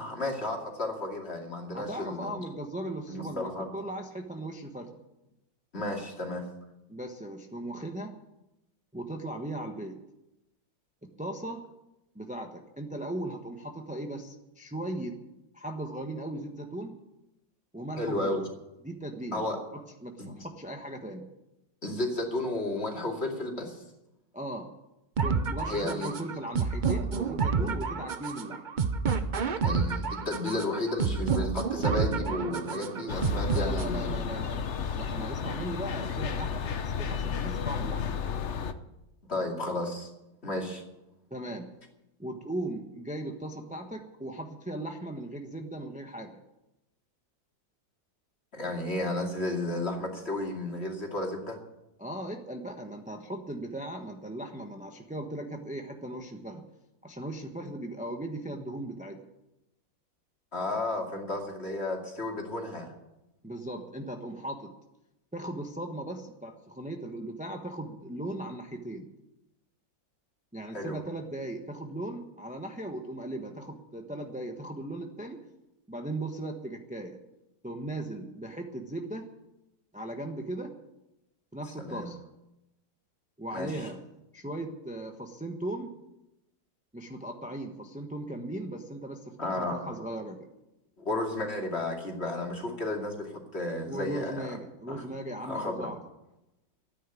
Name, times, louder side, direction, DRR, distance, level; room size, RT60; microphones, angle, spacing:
voice 1, 0.0-2.4 3.1-3.7 5.7-6.4 18.0-18.5 19.3-19.6 20.2-20.5 21.8-23.8 25.7-26.1 29.6-34.2 39.3-40.1 40.4-40.8 48.5-51.6 60.5-62.9 70.7-71.0 81.8-82.1 83.5-83.9 89.4-89.8 91.0-94.5 94.9-95.0 95.4-95.9, left 2 dB, 35° left, 1 dB, 2.8 m, -33 dB
voice 2, 1.7-4.9 6.9-8.1 8.9-10.0 11.0-11.6 12.1-15.2 15.5-17.0 17.7-18.4 18.8-19.4 19.7-21.3 24.3-24.7 25.2-28.7 33.4-34.7 35.0-36.7 37.0-38.0 41.3-41.7 42.2-46.3 52.0-56.6 57.0-59.2 63.4-64.7 65.3-69.1 70.5-75.4 75.9-77.2 77.6-79.3 79.9-80.7 81.5-82.2 83.4-84.0 84.3-85.9 86.9-90.5 93.9-96.0, right 1 dB, 5° right, 3 dB, 0.9 m, -38 dB
sound 1, 25.2-34.2, right 5 dB, 75° right, 0.4 m, -29 dB
sound 2, 33.1-38.7, left 7 dB, 50° left, 0.9 m, -32 dB
13.5 x 10.0 x 9.1 m, 0.91 s
omnidirectional pair, 2.1 m